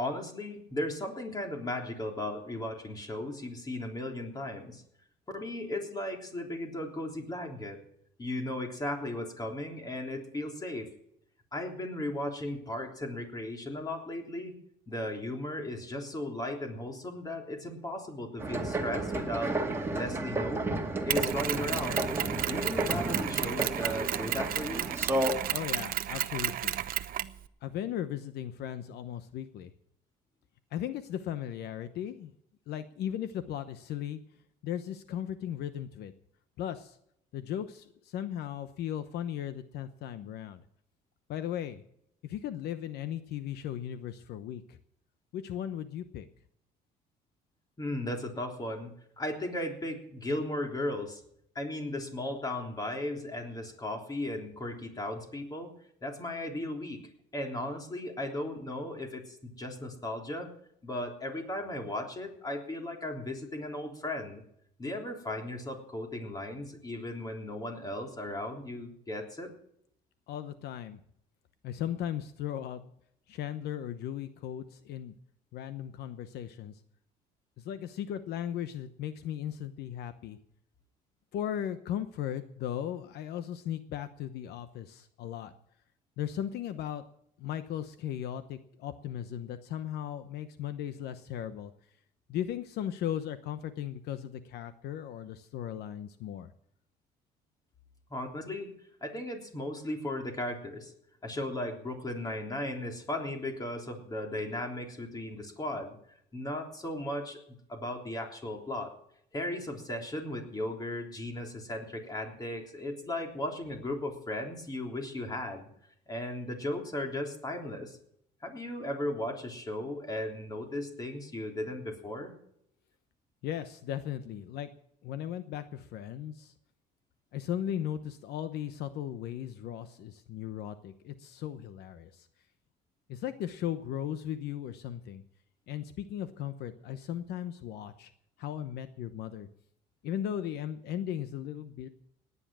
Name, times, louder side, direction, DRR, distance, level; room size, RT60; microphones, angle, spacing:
voice 1, 0.0-4.8 5.3-7.8 8.2-10.9 11.5-14.5 14.9-19.6 19.9-20.6 21.0-22.1 22.5-24.9 47.8-51.2 51.6-55.7 56.0-57.0 57.3-60.5 60.8-64.4 64.8-69.5 98.1-98.7 99.0-100.9 101.2-106.0 106.3-107.4 107.7-108.9 109.3-115.7 116.1-118.0 118.4-122.3, left 1 dB, 20° left, 2 dB, 3.4 m, -36 dB
sound 1, 18.4-25.6, right 2 dB, 15° right, 2.1 m, -32 dB
Mechanisms, 21.1-27.4, right 12 dB, 60° right, 0.8 m, -33 dB
voice 2, 25.5-26.8 27.6-29.7 30.7-32.3 32.7-34.2 34.6-36.1 36.6-37.0 37.3-40.6 41.3-41.8 42.2-44.8 45.3-46.3 70.3-71.0 71.6-72.9 73.3-75.1 75.5-76.7 77.6-80.4 81.3-85.5 86.2-87.0 87.4-91.7 92.3-96.5 123.4-124.7 125.0-126.5 127.3-132.3 133.1-135.2 135.7-138.1 138.4-139.5 140.0-141.9, left 10 dB, 75° left, 11 dB, 0.9 m, -37 dB
18.0 x 9.9 x 6.2 m, 0.73 s
cardioid pair, 110°, 17 cm